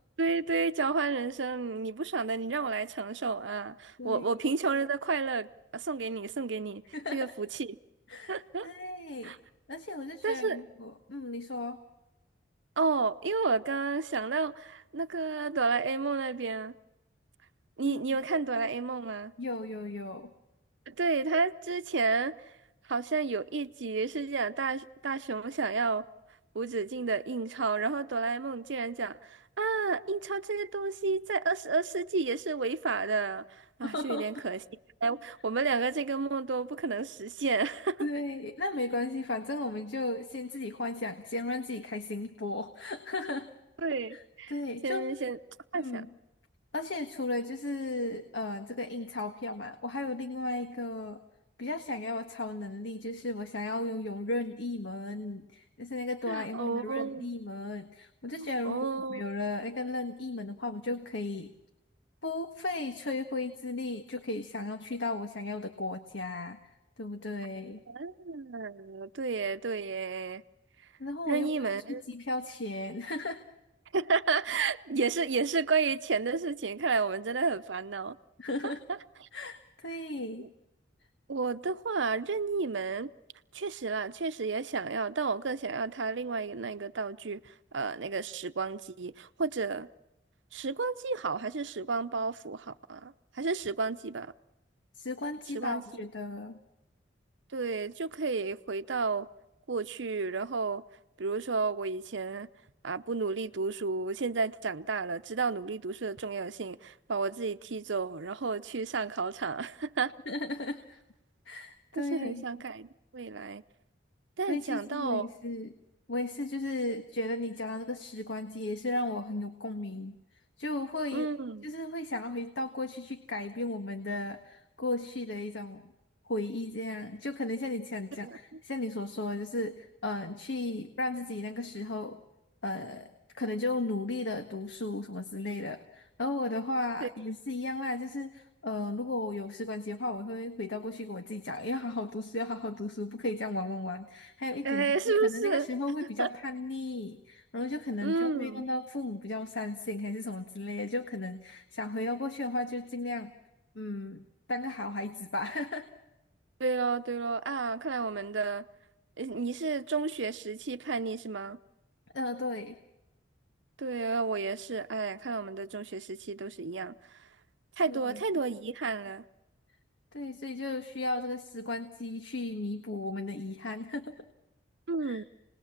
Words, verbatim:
对对，交换人生，你不爽的，你让我来承受啊！我我对贫穷人的快乐呃送给你，送给你这个福气。对，而且我就觉得，如但是果嗯，你说哦，因为我刚刚想到那个哆啦 A 梦那边，你你有看哆啦 A 梦吗？有有有，对，他之前好像有一集是讲大大雄想要无止境的印钞，然后哆啦 A 梦竟然讲啊，印钞这个东西在二十二世纪也是违法的啊，就有点可惜。哎，我们两个这个梦都不可能实现。对，那没关系，反正我们就先自己幻想，先让自己开心一波。对，对，就先先幻想。嗯，而且除了就是呃这个印钞票嘛，我还有另外一个比较想要的超能力，就是我想要拥有任意门，就是那个哆啦 A 梦的任哦意门。我就觉得如果我有哦，了那个任意门的话，我就可以不费吹灰之力就可以想要去到我想要的国家，对不对？嗯，对耶对耶，然后我又任意门。不用出机票钱。也是也是关于钱的事情，看来我们真的很烦恼。对，我的话，任意门确实啦，确实也想要，但我更想要它另外一个那个道具，呃，那个时光机，或者时光机好，还是时光包袱好啊？还是时光机吧？时光机吧，我觉时光机。得。对，就可以回到过去，然后比如说我以前啊不努力读书，现在长大了，知道努力读书的重要性，把我自己踢走，然后去上考场，就是很想对，改未来。但对，其讲实我也到是，我也是，就是觉得你讲到那个时光机，也是让我很有共鸣，就会就嗯，是会想要回到过去去改变我们的过去的一种回忆，这样就可能像你想讲，像你所说的，就是呃，去让自己那个时候呃，可能就努力的读书什么之类的。而我的话也对，是一样啦，就是呃，如果我有时光机的话，我会回到过去跟我自己讲，要好好读书，要好好读书，不可以这样玩玩玩。还有一点就哎，是是可能那个时不是？候会比较叛逆，然后就可能就会弄嗯，到父母比较伤心，还是什么之类的，就可能想回到过去的话，就尽量嗯当个好孩子吧。对咯对咯啊，看来我们的，呃你是中学时期叛逆是吗？呃，对对啊，我也是。哎，看来我们的中学时期都是一样，太多太对多遗憾了。对，所以就需要这个时光机去弥补我们的遗憾。嗯。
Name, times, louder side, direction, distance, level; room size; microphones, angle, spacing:
voice 1, 0.2-5.5 5.7-6.8 7.1-7.8 8.3-8.7 9.2-9.4 10.2-10.6 12.8-16.7 17.8-19.3 20.9-22.3 22.9-26.0 26.5-34.6 35.0-38.1 43.8-44.5 44.8-45.4 45.7-46.0 56.3-57.3 58.4-59.2 67.9-70.4 71.3-72.0 73.9-78.2 78.6-79.0 80.4-80.5 81.3-83.1 83.5-87.4 87.7-89.9 90.5-94.3 95.5-95.8 97.5-99.3 99.7-100.8 101.2-102.5 102.8-110.1 112.1-113.6 114.4-115.3 121.1-121.7 128.2-128.4 137.0-137.1 144.6-145.7 146.2-146.3 148.0-148.6 156.6-158.6 159.2-161.6 163.8-166.9 167.8-169.2 174.9-175.2, right 4 dB, 90° right, 0.8 m, -31 dB
voice 2, 6.9-7.3 8.1-8.4 8.6-9.3 9.7-11.8 17.8-18.2 19.4-20.3 33.8-34.3 38.0-43.5 44.5-45.1 45.7-46.1 46.7-51.2 51.6-61.5 62.2-66.6 67.0-67.8 71.0-73.4 78.4-78.8 79.3-80.5 94.9-96.6 110.2-111.0 111.4-112.4 114.5-115.7 116.1-120.2 120.6-121.3 121.6-125.8 126.3-132.2 132.6-133.1 133.4-144.9 145.2-153.3 153.7-154.2 154.5-155.9 162.1-162.8 167.9-168.2 170.1-174.2 175.0-175.2, left 2 dB, 90° left, 1.6 m, -35 dB
29.0 x 20.5 x 7.4 m
head